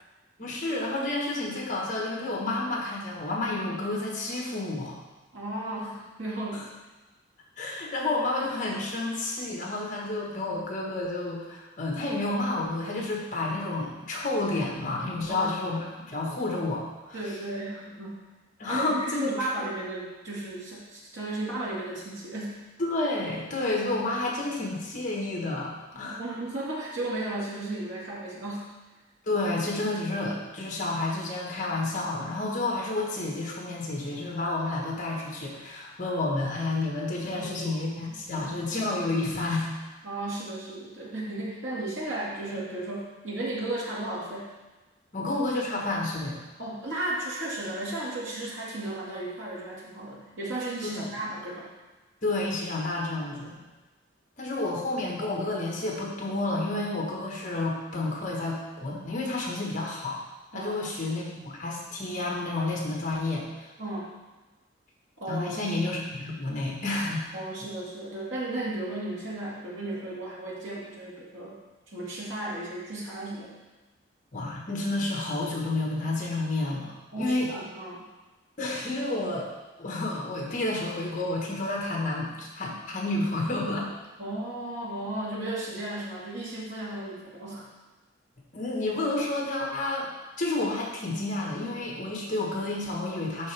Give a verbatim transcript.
不是，然后这件事情最搞笑就是被我妈妈看见了，我妈妈以为我哥哥在欺负我。哦，然后呢？然后我妈妈就很生气，然后她就跟我哥哥就，呃，她也没有骂我哥哥，她就是摆那种臭脸嘛，因为知道就是我们只要护着我。对对。然后这个爸爸里面的，就是相相当于是爸爸里面的亲戚。对对，所以我妈还真挺介意的。结果没想到其实是你在开玩笑。对，其实真的只是就是小孩之间开玩笑的，然后最后还是我姐姐出面解决，就是把我们两个带出去，问我们，哎，你们对这件事情有感想，就是教育一番。啊，是的，是的，对。那你现在就是，比如说，你跟你哥哥差多少岁？我跟我哥就差半岁。哦，那就确实的，这样就其实还挺能玩到一块儿的，就还挺好的，也算是一起长大的，对吧？对，一起长大这样子。但是我后面跟我哥哥联系也不多了，因为我哥哥是本科也在国，因为他成绩比较好，他就会学那种 S T 啊那种类型的专业。嗯。然后他现在研究生也是国内。哦，是的，是的。那你那你比如说你们现在，比如说你回国还会见，就是比如说什么吃饭一些聚餐什么的。哇，那真的是好久都没有跟他见上面了，因为，因为我我我毕业的时候回国，我听说他谈男谈谈女朋友了。哦哦，就没有时间了是吧？就一心分享他的女朋友。嗯，也不能说他，就是我还挺惊讶的，因为我一直对我哥的印象，我以为他是。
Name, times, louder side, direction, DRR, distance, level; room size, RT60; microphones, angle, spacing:
voice 1, 0.4-4.9 6.5-6.6 7.6-17.2 18.6-19.7 22.8-26.2 29.2-39.7 45.1-46.4 50.8-51.0 52.2-53.6 54.4-60.2 60.5-63.7 65.3-67.3 74.3-77.5 78.6-79.5 79.8-83.9 88.5-90.1 90.4-93.5, left 2 dB, 40° left, -2 dB, 1.4 m, -30 dB
voice 2, 5.3-6.7 15.3-15.6 17.1-18.2 18.7-22.7 26.0-28.7 37.4-37.8 38.3-38.7 40.0-44.5 46.6-51.7 60.5-60.9 63.8-64.1 65.2-65.7 67.3-71.6 71.9-73.5 77.1-78.0 84.2-87.7, right 1 dB, 80° right, -6 dB, 2.2 m, -34 dB
12.0 x 4.0 x 3.4 m, 1.2 s
head